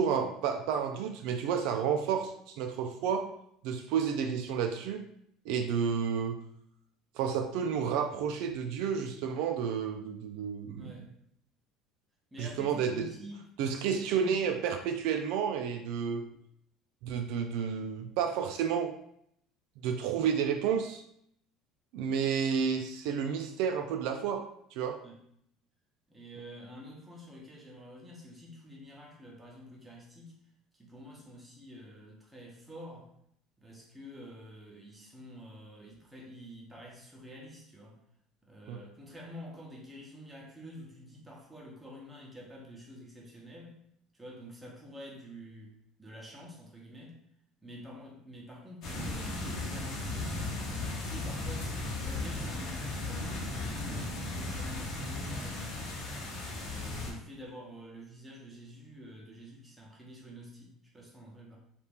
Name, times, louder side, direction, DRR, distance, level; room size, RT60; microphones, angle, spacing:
voice 1, 0.0-3.2 3.6-5.0 5.5-6.4 7.1-10.9 12.4-13.1 13.6-16.3 17.0-18.9 19.8-21.0 21.9-24.4 24.7-25.0 38.7-38.8, right 7 dB, 75° right, 5 dB, 0.3 m, -31 dB
voice 2, 10.7-11.1 12.3-13.4 13.9-14.3 25.0-25.2 26.1-30.3 30.7-33.1 33.6-37.9 38.4-43.8 44.2-45.7 46.0-47.2 47.6-50.4 50.7-56.0 56.4-61.6, equal, 10° right, -3 dB, 0.8 m, -48 dB
sound 1, 48.8-57.1, left 2 dB, 55° left, 0.9 m, -36 dB
2.8 x 2.4 x 3.4 m, 0.70 s
cardioid pair, 145°, 0 cm